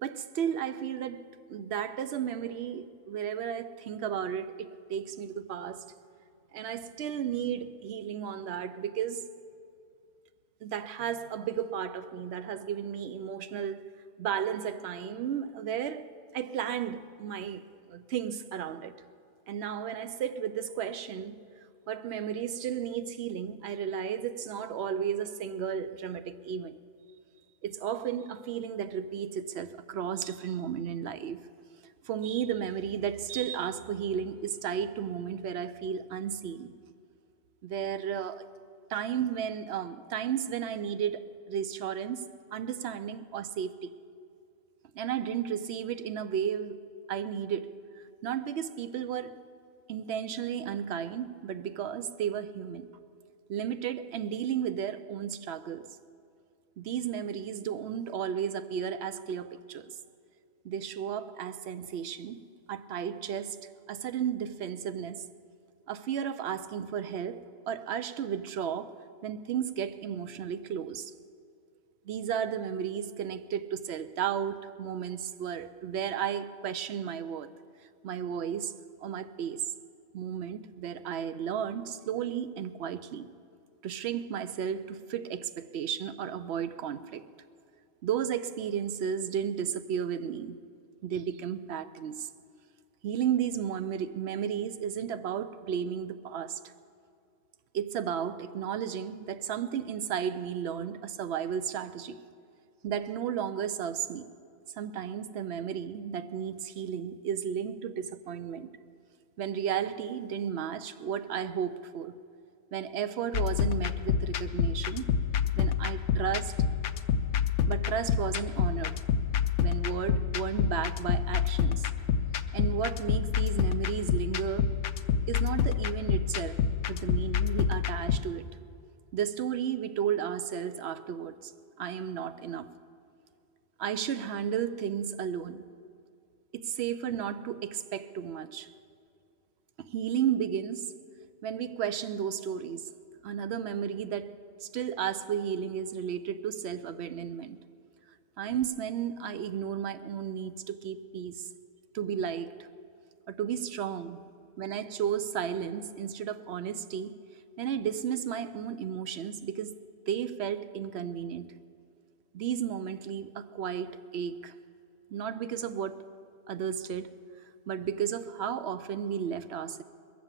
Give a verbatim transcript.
But still I feel that that is a memory. Wherever I think about it, it takes me to the past, and I still need healing on that, because that has a bigger part of me, that has given me emotional balance at time, where I planned my things around it. And now when I sit with this question, what memory still needs healing, I realize it's not always a single dramatic event. It's often a feeling that repeats itself across different moments in life. For me, the memory that still asks for healing is tied to moment where I feel unseen, where uh, time when um, times when I needed reassurance, understanding, or safety, and I didn't receive it in a way I needed. Not because people were intentionally unkind, but because they were human, limited, and dealing with their own struggles. These memories don't always appear as clear pictures. They show up as sensation, a tight chest, a sudden defensiveness, a fear of asking for help, or urge to withdraw when things get emotionally close. These are the memories connected to self doubt, moments where, where I question my worth, my voice, or my pace, moment where I learned slowly and quietly to shrink myself to fit expectation or avoid conflict. Those experiences didn't disappear with me, they become patterns. Healing these memory- memories isn't about blaming the past, it's about acknowledging that something inside me learned a survival strategy that no longer serves me. Sometimes the memory that needs healing is linked to disappointment, when reality didn't match what I hoped for, when effort wasn't met with recognition, when I trust but trust wasn't honored, when words weren't backed by actions. And what makes these memories linger is not the event itself, but the meaning we attach to it. The story we told ourselves afterwards: I am not enough. I should handle things alone. It's safer not to expect too much. Healing begins when we question those stories. Another memory that still asks for healing is related to self abandonment. Times when I ignore my own needs to keep peace, to be liked, or to be strong. When I chose silence instead of honesty. When I dismiss my own emotions because they felt inconvenient. These moments leave a quiet ache, not because of what others did, but because of how often we left ourselves.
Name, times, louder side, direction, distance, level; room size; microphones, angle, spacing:
voice 1, 0.0-5.9 6.5-9.3 10.6-13.9 14.2-17.6 17.9-18.9 19.5-21.4 21.9-26.8 27.6-31.4 32.1-36.7 37.6-38.5 38.9-43.9 44.9-46.8 47.1-49.4 49.9-52.9 53.5-55.9 56.8-59.9 60.6-62.4 62.7-63.6 63.9-65.2 65.9-69.0 69.2-71.1 72.1-77.5 78.0-79.6 80.1-83.3 83.8-87.2 88.0-90.6 91.0-92.3 93.0-96.6 97.7-102.1 102.8-104.3 104.8-108.7 109.4-112.1 112.7-115.1 115.6-116.6 117.7-119.0 119.6-121.9 122.5-124.8 125.3-128.5 129.1-131.5 131.8-132.7 133.8-135.6 136.5-138.7 139.8-140.9 141.4-142.9 143.2-147.6 148.4-151.5 151.9-152.7 153.3-154.2 154.6-157.2 157.6-159.8 160.1-161.5 162.3-164.5 165.1-166.0 166.5-167.2 167.7-169.8, right 8 dB, 65° right, 0.8 m, -33 dB
sound 1, 113.3-128.2, left 7 dB, 85° left, 1.0 m, -28 dB
21.5 x 7.3 x 7.4 m
omnidirectional pair, 1.3 m